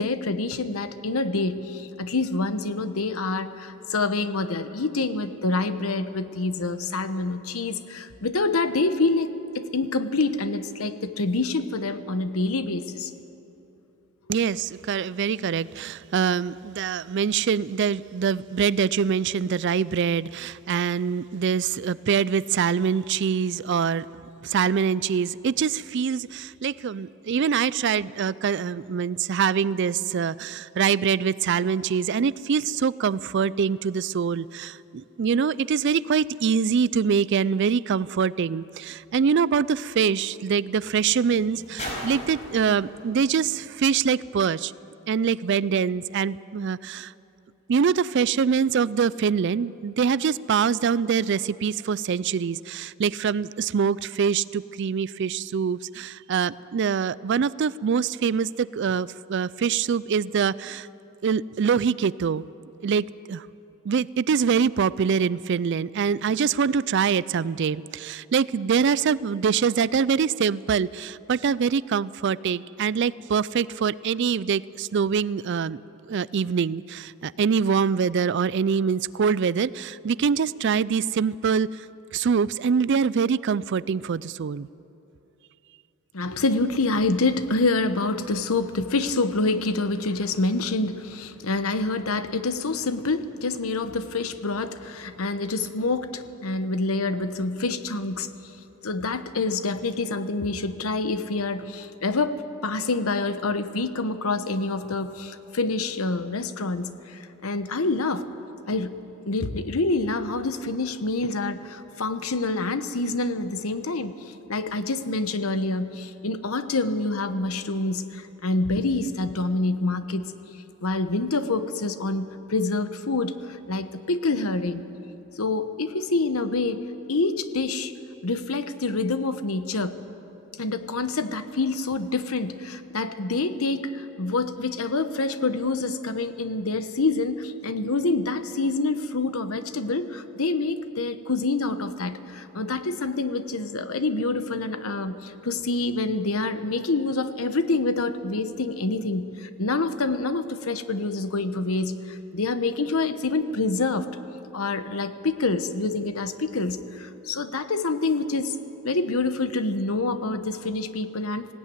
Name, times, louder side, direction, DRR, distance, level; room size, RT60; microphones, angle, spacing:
voice 1, 0.0-13.1 86.1-98.3 98.8-108.2 108.7-114.1 114.5-120.3 120.8-124.8 125.4-127.9 128.2-130.0 130.6-154.1 154.5-158.5 158.8-161.5, left 3 dB, 80° left, 11 dB, 1.0 m, -27 dB
voice 2, 14.3-24.0 24.4-44.7 45.1-47.1 47.7-60.9 61.2-62.4 62.8-63.5 63.8-75.8 76.1-81.8 82.1-84.7, right 6 dB, 55° right, 20 dB, 0.4 m, -24 dB
sound 1, 38.8-44.8 45.6-45.7, left 1 dB, 35° left, 4.6 m, -42 dB
18.5 x 17.0 x 9.3 m, 3.0 s
head